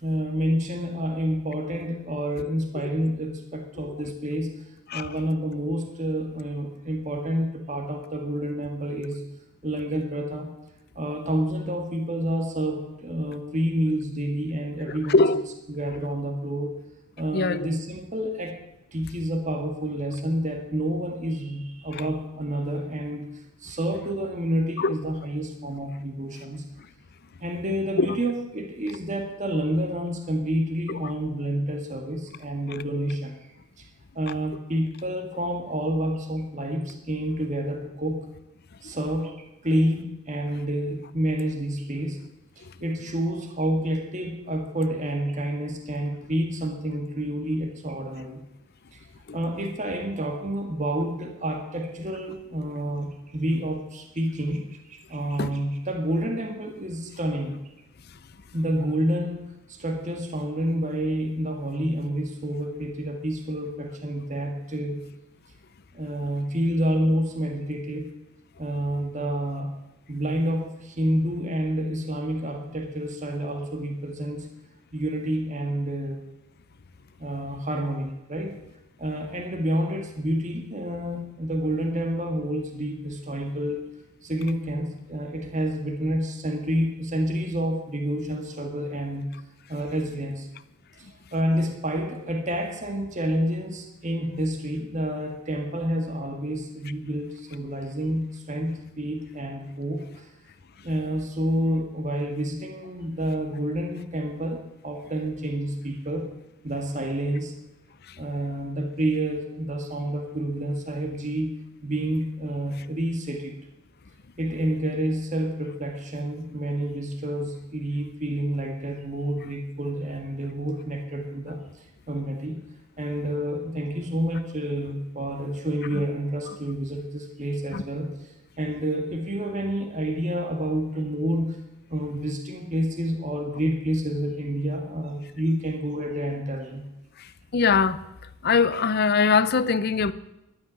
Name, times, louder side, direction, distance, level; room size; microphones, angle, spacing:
voice 1, 0.0-4.5 4.9-9.2 9.6-10.5 11.0-15.2 15.7-16.7 17.2-18.6 18.9-23.3 23.6-26.6 27.4-33.4 33.8-33.9 34.2-38.3 38.8-42.2 42.6-48.4 48.9-49.0 49.3-57.5 58.5-65.0 65.9-68.1 68.6-69.7 70.1-74.5 74.9-76.2 77.2-78.6 79.0-83.9 84.2-89.3 89.7-90.5 91.0-100.3 100.8-106.3 106.6-107.5 108.2-111.5 111.8-113.6 114.4-121.6 122.1-122.6 123.0-128.1 128.6-131.6 131.9-136.9, equal, 35° right, 1.7 m, -29 dB
voice 2, 14.9-15.4 17.3-17.7 24.8-24.9 28.0-28.3 30.9-31.1 49.3-49.4 55.4-55.5 125.9-126.0 127.7-127.8 137.2-138.0 138.4-140.1, left 4 dB, 45° left, 0.6 m, -22 dB
12.0 x 9.4 x 9.3 m
head